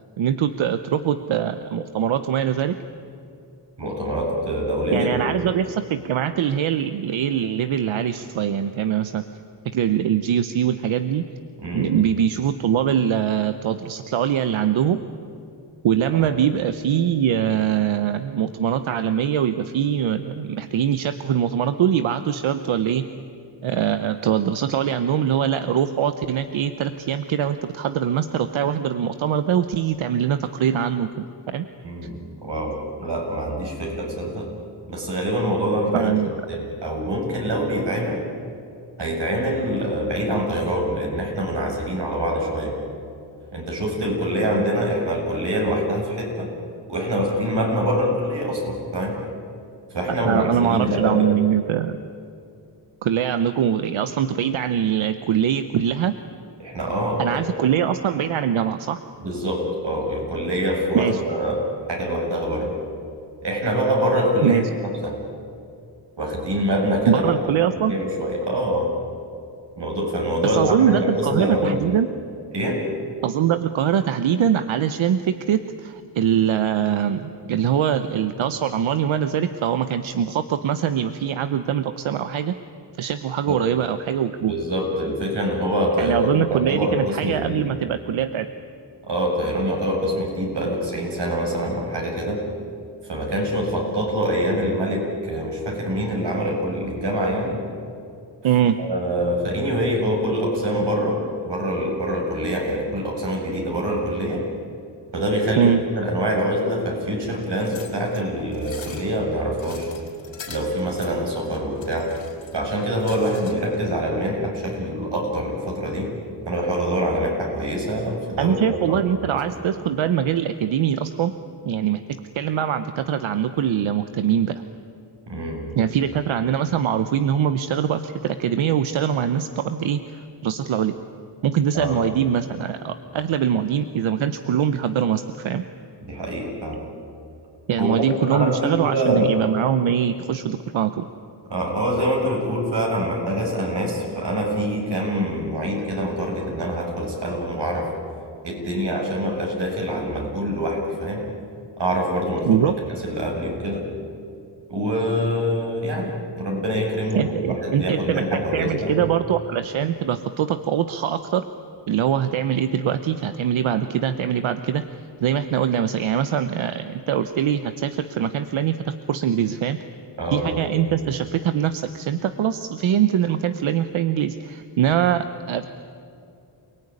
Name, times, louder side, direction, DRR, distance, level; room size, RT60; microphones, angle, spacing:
voice 1, 0.2-2.8 4.9-9.3 9.6-11.3 11.7-15.0 15.8-23.0 23.6-31.7 35.9-36.3 50.1-52.0 53.0-56.2 57.2-59.0 60.9-61.2 64.4-64.7 67.1-67.9 70.4-72.1 73.2-82.6 83.0-84.5 86.0-88.5 98.4-98.8 105.6-105.8 118.4-121.3 121.7-122.0 122.3-124.6 125.8-131.0 131.4-135.6 137.7-141.1 152.5-152.7 157.1-161.5 161.9-164.8 165.2-169.8 170.3-175.7, right 9 dB, 90° right, 10 dB, 0.9 m, -22 dB
voice 2, 3.8-5.1 11.6-11.9 31.8-34.5 34.9-36.2 36.5-38.2 39.0-42.7 43.5-46.5 46.9-49.2 49.9-51.2 56.6-57.5 59.2-62.7 63.4-65.2 66.2-67.3 67.7-68.9 69.8-71.9 72.5-72.8 83.5-83.6 84.5-87.6 89.1-92.4 93.1-97.6 98.8-101.2 101.5-104.4 105.1-109.9 110.5-112.1 112.5-116.1 116.5-118.6 118.9-119.3 125.3-125.7 131.7-132.0 136.0-136.8 137.8-139.3 141.5-147.9 148.4-151.2 151.8-152.7 153.0-153.8 154.7-159.1 170.2-170.7, equal, 60° right, 0 dB, 7.5 m, -25 dB
sound 1, 107.4-113.8 114.2-114.3, left 6 dB, 80° left, 5.2 m, -43 dB
28.0 x 18.5 x 9.7 m, 2.6 s
cardioid pair, 70°, 46 cm